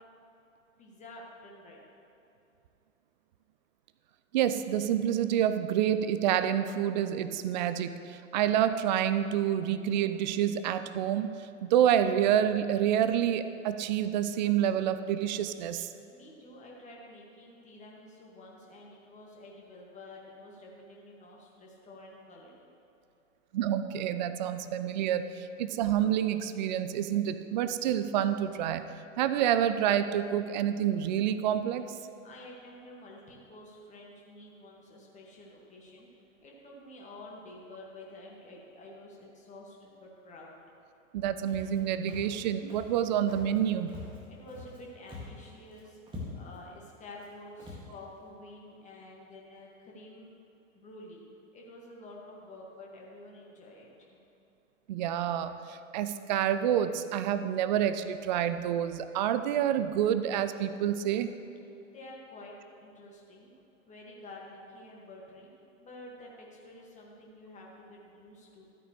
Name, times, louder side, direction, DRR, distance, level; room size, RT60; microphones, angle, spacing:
voice 1, 0.8-1.8 16.1-22.5 32.2-40.6 44.3-46.0 46.4-50.3 50.7-51.2 51.5-54.2 61.9-63.5 63.9-65.5 65.8-68.6, left 1 dB, 20° left, -2 dB, 1.9 m, -49 dB
voice 2, 4.3-15.9 23.5-28.9 29.2-31.9 41.1-44.0 54.9-61.3, right 10 dB, 35° right, 11 dB, 0.4 m, -28 dB
Walk footsteps, 41.5-41.8 42.1-42.4 42.7-43.0 43.3-43.6 43.9-44.8 45.1-45.4 45.7-45.8 46.1-46.6 47.1-47.3 47.6-47.9, left 3 dB, 10° right, 2.1 m, -44 dB
13.0 x 9.0 x 3.2 m, 2.9 s
figure-of-eight pair, 100°, 39 cm